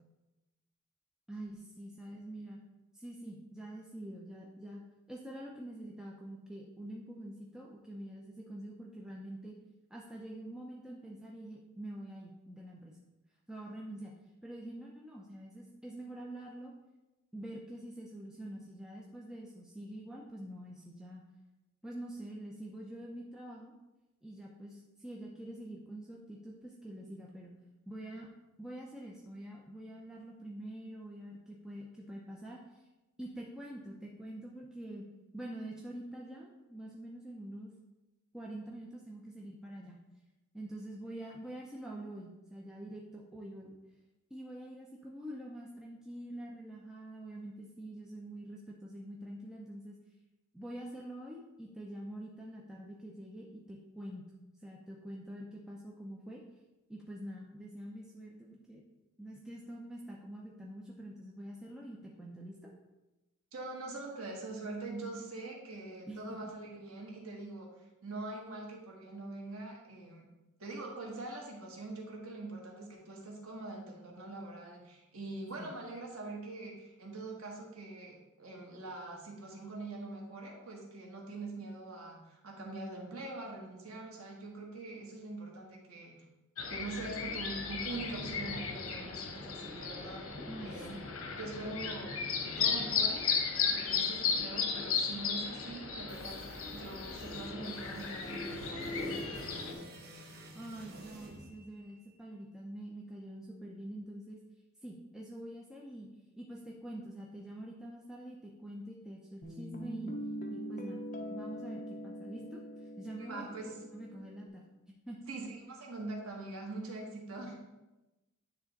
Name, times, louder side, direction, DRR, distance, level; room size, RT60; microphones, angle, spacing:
voice 1, 1.3-2.6 2.9-4.8 5.1-9.5 9.9-13.0 13.5-14.1 14.4-16.7 17.3-21.2 21.8-23.7 24.2-27.5 27.9-28.3 28.6-32.8 33.2-35.0 35.3-37.7 38.3-40.0 40.5-43.7 44.3-50.0 50.5-54.3 54.6-56.4 56.9-58.8 59.2-62.7 66.0-66.5 75.6-75.7 90.5-91.3 100.5-104.4 104.8-106.1 106.4-110.2 110.5-111.0 111.3-115.2, right 1 dB, 5° right, -3 dB, 0.6 m, -46 dB
voice 2, 63.5-67.7 68.0-70.2 70.6-86.2 86.7-90.2 90.6-91.0 91.4-92.2 92.4-93.3 93.6-96.4 96.7-99.8 113.2-113.8 115.3-117.7, right 2 dB, 85° right, -1 dB, 1.4 m, -43 dB
sound 1, 86.6-99.7, left 5 dB, 75° left, 1.0 m, -35 dB
sound 2, 96.1-102.1, right 1 dB, 50° right, 1.0 m, -52 dB
Guitar, 109.4-114.5, right 1 dB, 40° left, 0.8 m, -42 dB
9.6 x 3.4 x 4.0 m, 1.0 s
head